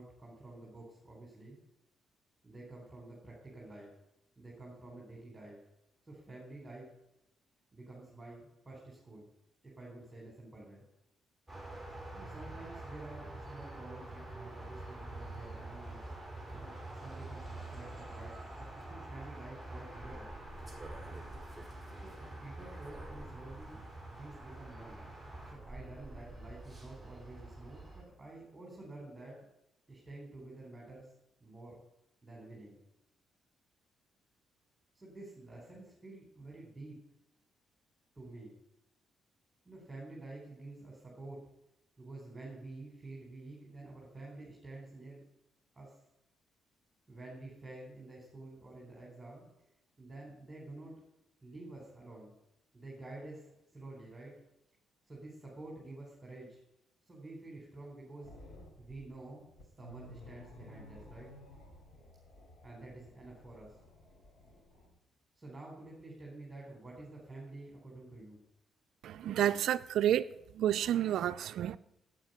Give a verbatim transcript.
come from the books, obviously. They come from the practical life. They come from the daily life. So family life becomes my first school, if I would say in a simple way. Sometimes there are small problems at home, obviously, because they are animals. Some people stress and fight. But in family life, work together. It's got a fifty People grow up and slowly things become normal. So I learned that life is not always smooth, but I also learned that staying together matters more than winning. So these lessons feel very deep to me. You know, family life gives us support because when we feel weak, then our family stands near us. When we fail in the school or in the exam, then they do not leave us alone. They guide us slowly, right? So this support gives us courage. So we feel strong because we know someone stands behind us, right? And that is enough for us. So now could you please tell me that what is the family according to you? That's a great question you asked me.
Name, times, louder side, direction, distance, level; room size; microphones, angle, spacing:
voice 1, 0.0-1.6 2.4-4.0 4.4-5.6 6.1-6.9 7.7-9.3 9.7-10.8 12.1-16.1 16.5-20.3 22.0-22.1 22.4-23.8 24.1-25.1 25.4-29.4 29.9-31.1 31.4-31.8 32.2-32.8 34.9-37.0 38.2-38.5 39.6-41.4 42.0-45.2 45.7-46.0 47.1-49.5 50.0-50.9 51.4-52.3 52.7-54.4 55.0-56.6 57.1-58.3 58.8-59.5 59.8-61.3 62.6-63.8 65.4-68.4, right 2 dB, 15° right, 4.0 m, -49 dB
Distant Highway from Train Platform, 11.5-28.0, right 2 dB, 5° left, 4.3 m, -46 dB
sound 1, 58.2-65.0, left 2 dB, 60° left, 4.0 m, -55 dB
voice 2, 69.0-70.3 70.5-71.8, right 11 dB, 75° right, 0.4 m, -30 dB
9.0 x 8.6 x 8.1 m
cardioid pair, 90°, 0 cm